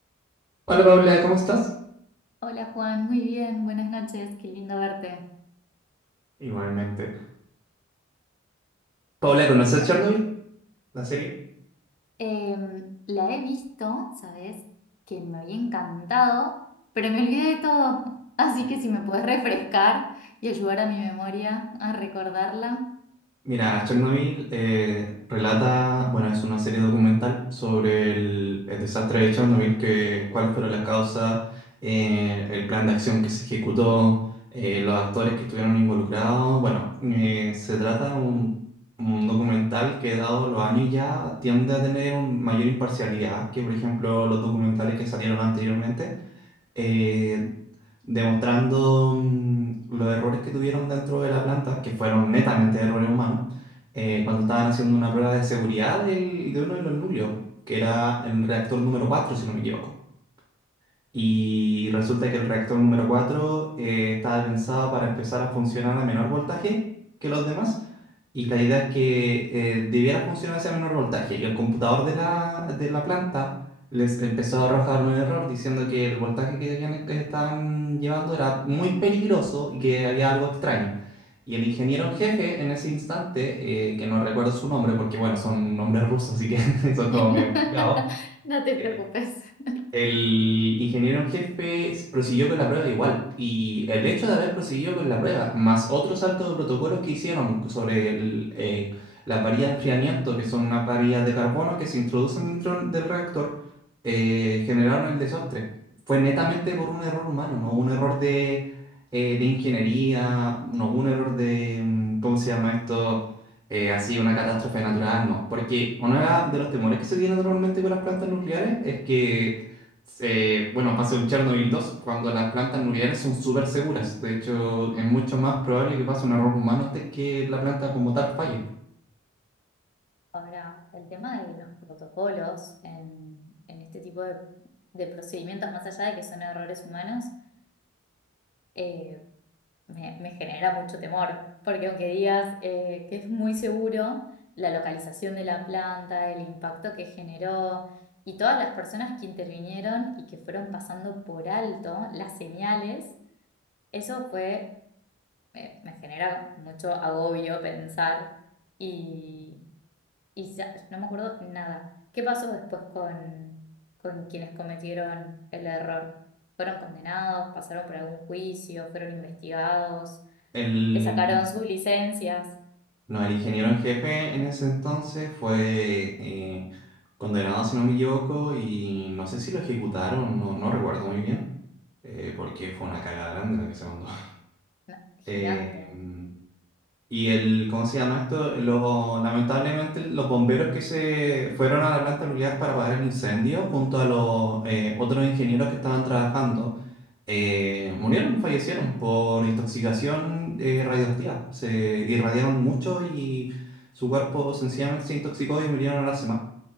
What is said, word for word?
Hola Paula, ¿cómo estás? Hola Juan, muy bien, buenas noches, qué lindo verte. Igualmente. Paula, ¿conoces Chernobyl? ¿La serie? Em, la he visto, ¿sabes? Que me había encantado, pero me olvidé de todo. Así que si me puedes refrescar y ayudar a mi memoria a recordarla. Mira, Chernobyl eh, relata, bueno, es una serie documental sobre el, el desastre de Chernobyl, que, cuáles fueron las causas, eh, el plan de acción que se ejecutó, eh, los actores que estuvieron involucrados. Bueno, eh, se trata de un, un documental que, dado los años, ya tiende a tener un- mayor imparcialidad que, por ejemplo, los documentales que salieron anteriormente, eh, demostrando mm, los errores que tuvieron dentro de la planta, que fueron netamente errores humanos, eh, cuando estaban haciendo una prueba de seguridad del- de uno de los núcleos, que era el reactor número cuatro si no me equivoco. Y resulta que el reactor número cuatro eh, estaba pensado para empezar a funcionar a menor voltaje que los demás. Y la idea es que eh, debiera funcionar a menor voltaje. Y el computador de la, de la planta les empezó a arrojar un error diciendo que el voltaje que, habían- que estaban llevando era muy peligroso y que había algo extraño. Y el ingeniero jefe en ese instante, eh, que no recuerdo su nombre porque bueno, son nombres rusos, así que son como medio complicados. No te preocupes. El ingeniero en jefe prosiguió con la prueba igual, y el hecho de haber proseguido con la prueba, más otros saltos de protocolos que hicieron sobre el, eh, las varillas de enfriamiento, que son unas varillas de carbono que se introducen dentro del reactor, eh, generaron el desastre. Fue netamente por un error humano, no un error de, eh, de ingeniería, no un error de, mm, ¿cómo se llama esto? Eh, así una catástrofe natural, no. Porque uno de los temores que se tiene normalmente con las plantas nucleares es que eh, bueno, pasa un Chernobyl dos cuando las plantas nucleares son súper seguras. De hecho, es mucho más probable que pase un error humano antes que la planta como tal falle. Ahora, el tema de los protocolos en, en este tipo de, de procedimientos, más allá de que son errores humanos, eh, me, me genera mucho temor, porque aunque digas eh, que es muy seguro, la localización de la planta, el impacto que generó y todas las personas que intervinieron y que fueron pasando por alto las señales, eso fue, me, me genera mucho agobio pensar y, y ya- no me acuerdo nada. ¿Qué pasó después con, con quienes cometieron el error? ¿Fueron condenados? ¿Pasaron por algún juicio? ¿Fueron investigados? ¿Le El, sacaron sus licencias? no, el ingeniero en jefe en ese entonces fue eh, condenado, si no me equivoco, y no sé si lo ejecutaron, no, no recuerdo muy bien, eh, porque fue una cagada grande la que se mandó. No, gigante. Eh, Y el, ¿cómo se llama esto? Lo- lamentablemente los bomberos que se fueron a la planta nuclear para apagar el incendio, junto a los eh, otros ingenieros que estaban trabajando, eh, murieron, fallecieron por intoxicación eh, radioactiva. Se irradiaron mucho y su cuerpo sencillamente se intoxicó y murieron a la semana.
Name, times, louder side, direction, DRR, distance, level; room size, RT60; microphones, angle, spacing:
voice 1, 0.7-1.7 6.4-7.1 9.2-10.2 10.9-11.3 23.4-34.1 34.5-38.5 39.0-46.1 46.8-47.5 48.1-53.4 53.9-57.3 57.7-59.9 61.1-66.8 67.2-67.7 68.3-73.5 73.9-80.9 81.5-87.5 87.7-88.0 89.9-103.5 104.0-105.6 106.1-108.6 109.1-113.2 113.7-119.5 120.2-128.6 170.5-171.1 173.1-176.6 177.2-181.4 182.0-184.3 185.3-186.3 187.1-196.7 197.3-203.6 203.9-206.3, right 1 dB, 15° right, -3 dB, 0.5 m, -24 dB
voice 2, 2.4-5.2 12.2-14.6 15.1-16.6 17.0-22.8 87.1-89.8 130.3-134.4 134.9-137.3 138.8-139.2 139.9-144.2 144.6-147.9 148.3-153.0 153.9-154.7 155.5-158.3 158.8-159.6 160.4-161.8 162.1-163.6 164.0-166.1 166.6-170.2 170.9-172.5 184.9-185.0 185.3-185.9, left 3 dB, 40° left, 5 dB, 0.3 m, -29 dB
3.3 x 2.1 x 3.8 m, 0.68 s
head